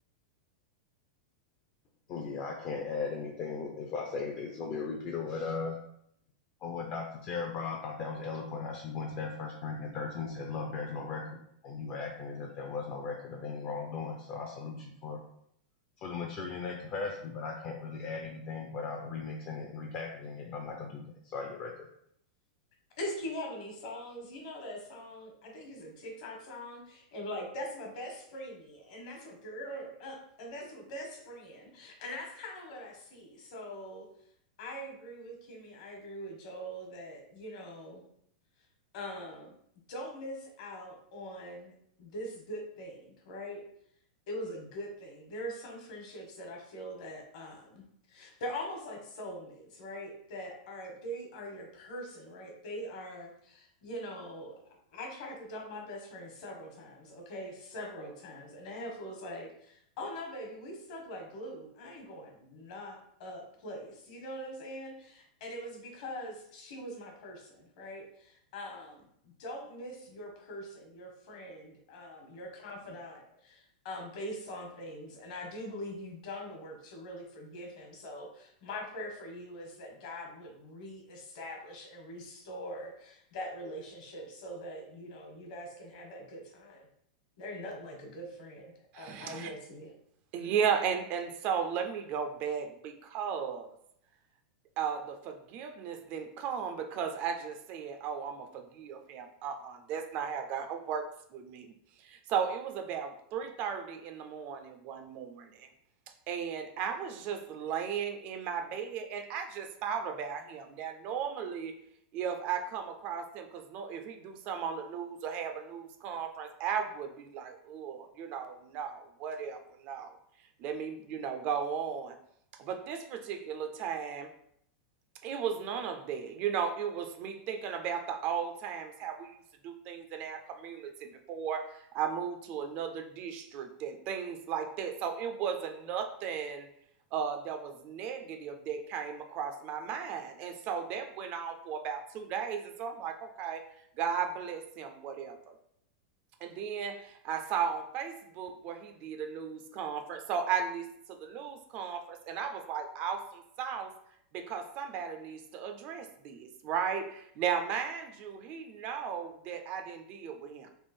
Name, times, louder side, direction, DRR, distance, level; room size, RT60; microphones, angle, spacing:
voice 1, 2.1-5.8 6.6-15.2 16.0-21.9, left 4 dB, 30° left, 0 dB, 0.5 m, -37 dB
voice 2, 23.0-34.1 34.6-38.0 38.9-39.5 39.9-43.6 44.3-54.6 54.9-86.9 87.4-89.9, equal, 55° left, 2 dB, 1.3 m, -43 dB
voice 3, 88.9-89.5 90.3-93.7 94.8-101.1 101.3-101.7 102.0-105.7 106.3-111.7 112.1-120.1 120.6-122.2 122.6-124.3 125.2-136.7 137.1-143.6 144.0-145.5 146.4-153.9 154.3-160.7, right 7 dB, 35° right, 6 dB, 0.4 m, -35 dB
3.5 x 3.0 x 4.3 m, 0.70 s
supercardioid pair, 160°, 5 cm